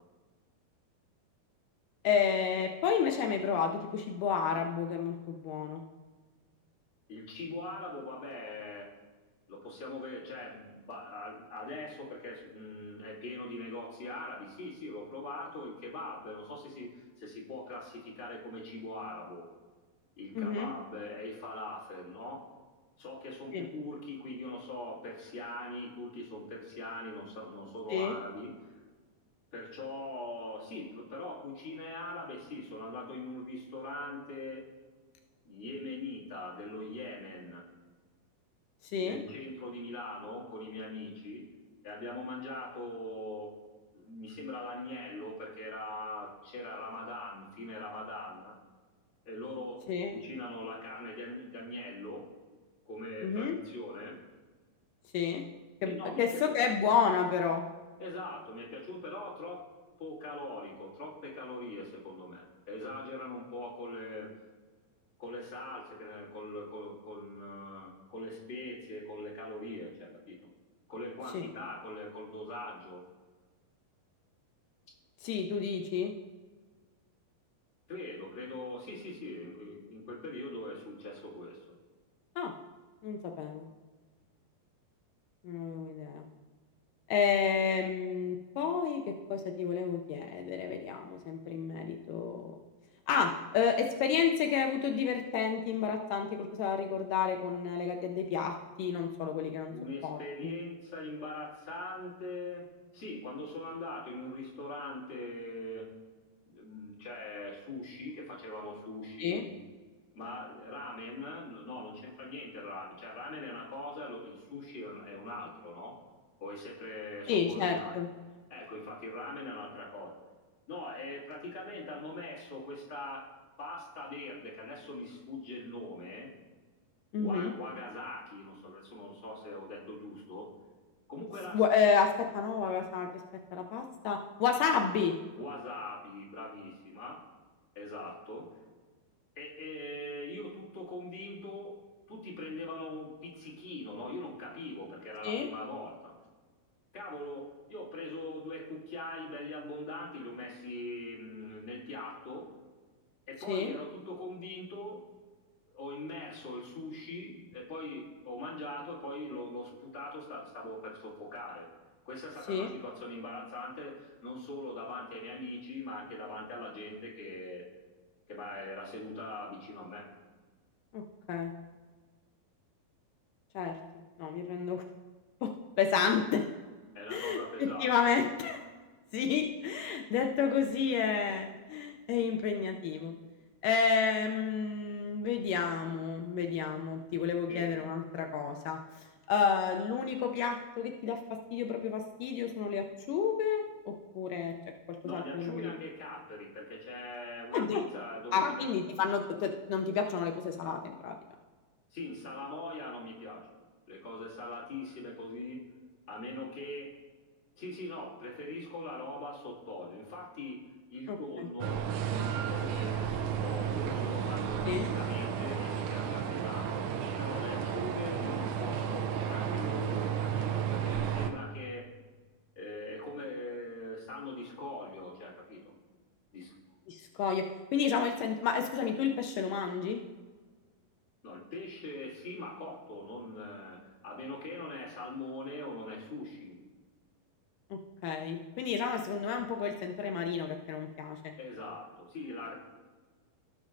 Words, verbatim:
E poi invece hai mai provato tipo cibo arabo che è molto buono? Il cibo arabo, vabbè, lo possiamo vedere, cioè, ba- adesso perché mh, è pieno di negozi arabi. Sì, sì, l'ho provato, il kebab, non so se si, se si può classificare come cibo arabo, il kebab Mhm. e il falafel, no? So che sono Sì, turchi, quindi io non so, persiani, i turchi sono persiani, non, so- non sono sì, arabi. Perciò sì, p- però cucine arabe sì, sono andato in un ristorante yemenita dello Yemen nel sì. centro di Milano con i miei amici e abbiamo mangiato, mi sembra l'agnello perché era- c'era Ramadan, fine Ramadan, e loro Sì. cucinano la carne di di agnello come Mhm. tradizione. Sì. E no, Che, mi è che so che piaciuto. è buona però. Esatto, mi è piaciuto, però troppo calorico, troppe calorie secondo me. Esagerano un po' con le, con le salse, che ne- col- col- con, eh, con le spezie, con le calorie, cioè, capito? Con le quantità, Sì. con le- col dosaggio. Sì, tu dici? Credo, credo, sì, sì, sì, in quel periodo è successo questo. Ah, non sapevo. Non avevo idea. Ehm, poi che cosa ti volevo chiedere? Vediamo, sempre in merito. Ah, eh, esperienze che hai avuto divertenti, imbarazzanti, qualcosa da ricordare con legati a dei piatti, non solo quelli che non sopporti. Un'esperienza imbarazzante. Sì, quando sono andato in un ristorante, mm, cioè sushi, che facevano sushi, Sì? ma ramen, no, non c'entra niente il ramen. Cioè il ramen è una cosa, lo- il sushi è un, è un altro, no? O è sempre, sono Sì, collegati. certo. Ecco, infatti il ramen è un'altra cosa. No, eh, praticamente hanno messo questa pasta verde, che adesso mi sfugge il nome, Wa- Mhm. Wagasaki, non so, adesso non so se ho detto giusto. Comunque S- era gu- eh, aspetta, no, wasabi, aspetta, la pasta. Wasabi! wasabi, bravissima, esatto. E, e io tutto convinto, tutti prendevano un pizzichino, no? Io non capivo perché era la prima Sì? volta. Cavolo, io ho preso due cucchiai belli abbondanti, li ho messi mh, nel piatto e poi ero Sì? tutto convinto, ho immerso il sushi e poi ho mangiato e poi l'ho, l'ho sputato, sta- stavo per soffocare. Questa è stata una Sì? situazione imbarazzante non solo davanti ai miei amici, ma anche davanti alla gente che, che ma, era seduta vicino a me. Ok, certo. No, mi rendo un po' pesante. È una cosa pesante. Effettivamente. Sì, detto così è, è impegnativo. Ehm, vediamo, vediamo. Ti volevo E chiedere un'altra cosa. Eh, l'unico piatto che ti dà fastidio, proprio fastidio, sono le acciughe? Oppure c'è no, le qualcos'altro che non acciughe e anche vedi? i capperi, perché c'è una Addirittura. pizza dove Ah, si ma mette. quindi ti fanno, te- non ti piacciono le cose salate in pratica? Sì, in salamoia non mi piacciono. Le cose salatissime così, a meno che. Sì, sì, no, preferisco la roba sott'olio. Infatti il Ok. tonno lo cucino sott'olio, lo taglio Sì? fisicamente e mi piace anche tanto. Cucino le acciughe, non posso cucinarle troppo, capito? Perché mi sembra che eh, è come eh, sanno di scoglio, cioè, capito? Di s- Di scoglio. Quindi diciamo il sen- ma eh, scusami, tu il pesce lo mangi? No, il pesce sì, ma cotto, non, eh, a meno che non è salmone o non è sushi. Ok. Quindi diciamo che secondo me è un po' quel sentore marino che a te non piace. Esatto, sì, la,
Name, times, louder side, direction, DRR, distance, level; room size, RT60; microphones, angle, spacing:
voice 1, 2.0-5.8 20.4-20.7 23.5-23.6 27.9-28.2 38.9-39.2 49.9-50.2 53.2-53.6 55.1-55.4 55.8-57.6 71.3-71.5 75.2-76.1 82.4-82.5 83.0-83.7 85.4-86.2 87.1-92.6 93.1-99.7 100.0-100.5 109.2-109.4 117.3-118.1 127.1-127.5 131.5-133.1 133.5-135.1 145.2-145.5 153.5-153.7 162.5-162.7 170.9-171.0 171.3-171.5 173.6-173.8 174.2-174.8 175.4-175.5 175.8-176.4 177.1-178.7 179.1-183.1 183.6-191.2 191.5-194.5 195.1-195.7 197.5-197.8 198.3-201.1 211.1-211.5 214.6-214.9 226.9-227.5 227.7-230.0 237.7-241.3, left 7 dB, 85° left, 3 dB, 1.8 m, -31 dB
voice 2, 7.1-8.9 9.5-19.5 20.2-22.4 23.0-28.5 29.5-34.6 35.4-37.6 39.0-41.4 41.8-43.5 43.9-48.5 49.3-49.8 50.1-52.2 52.9-54.2 55.8-56.5 58.0-59.6 60.0-64.3 65.2-70.4 70.9-73.0 77.9-81.6 99.7-102.7 102.9-105.9 106.5-109.6 110.1-116.0 116.4-117.9 118.5-120.2 120.7-123.3 123.6-126.3 127.2-130.5 131.1-131.6 135.4-137.2 137.7-138.5 139.4-141.8 142.1-146.1 146.9-147.4 147.7-152.5 153.3-155.0 155.7-161.7 162.1-167.6 168.3-170.1 176.9-177.9 187.5-187.7 195.0-198.7 201.9-203.5 203.9-205.6 206.1-206.9 207.6-210.6 210.9-211.9 212.1-216.8 217.2-221.9 222.6-225.7 226.3-226.5 231.2-236.6 241.4-242.5, left 2 dB, 40° left, -8 dB, 2.6 m, -42 dB
sound 1, 211.6-221.3, right 8 dB, 90° right, 1.7 m, -33 dB
17.0 x 6.2 x 2.5 m, 1.4 s
omnidirectional pair, 4.3 m